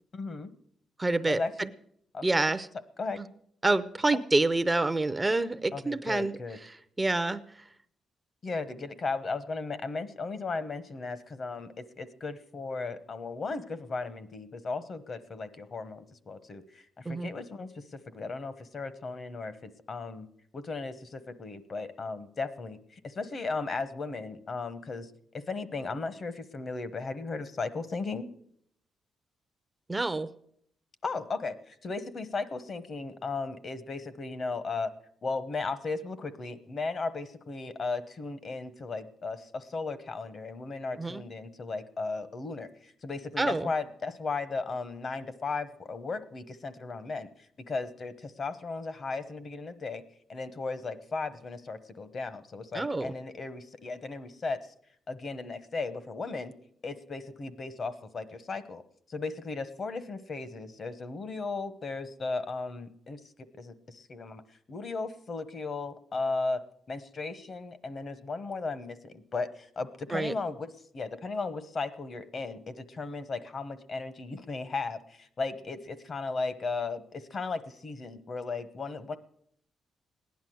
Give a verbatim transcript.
Mhm. Quite a That's bit, actually but okay, yes. so go ahead. Oh, probably daily, though, I mean, uh, it can Okay, good, depend. good. Yeah. Yeah, to get it 'cau I I was gonna men I mentioned only reason why I mentioned that is 'cause, um, it's it's good for, uh well, one, it's good for vitamin D, but it's also good for, like, your hormones as well, too. I forget Mhm. which one specifically, I don't know if it's serotonin or if it's, um which one it is specifically, but, um, definitely, especially, um, as women, um, 'cause if anything I'm not sure if you're familiar, but have you heard of cycle syncing? No. Oh, okay. So, basically, cycle syncing, um, is basically, you know, uh well, men I'll say this real quickly, men are basically, uh, tuned into, like, a s a solar calendar, and women are Mhm. tuned into, like, a a lunar. So, basically, that's Oh. why that's why the, um, nine to five w work week is centered around men, because their testosterone's the highest in the beginning of the day, and then towards, like, five is when it starts to go down. So, it's like and Oh. then it res yeah, then it resets again the next day, but for women, it's basically based off of, like, your cycle. So, basically, there's four different phases. There's the luteal, there's the, um it's skip it's it's escaping my mind. Luteal, follicular, uh, menstruation, and then there's one more that I'm missing. But, uh, depending Right. on which yeah, depending on which cycle you're in, it determines, like, how much energy you may have. Like, it's it's kinda like, uh it's kinda like the season where, like, one one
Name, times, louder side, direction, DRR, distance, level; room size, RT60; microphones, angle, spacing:
voice 1, 0.1-0.5 1.3-1.5 2.1-2.2 3.0-3.2 4.1-4.2 5.7-6.6 8.4-20.3 20.5-28.3 31.0-34.9 35.2-50.0 50.3-54.7 55.1-56.5 56.8-58.8 59.1-64.4 64.7-79.2, left 3 dB, 45° left, 14 dB, 1.1 m, -36 dB
voice 2, 1.0-1.7 2.2-2.7 3.6-6.4 7.0-7.4 17.1-17.3 29.9-30.3 41.0-41.2 43.4-43.7 52.7-53.1 70.1-70.3, right 2 dB, 15° right, 12 dB, 0.6 m, -27 dB
15.5 x 10.5 x 7.8 m, 0.69 s
cardioid pair, 115°, 0 cm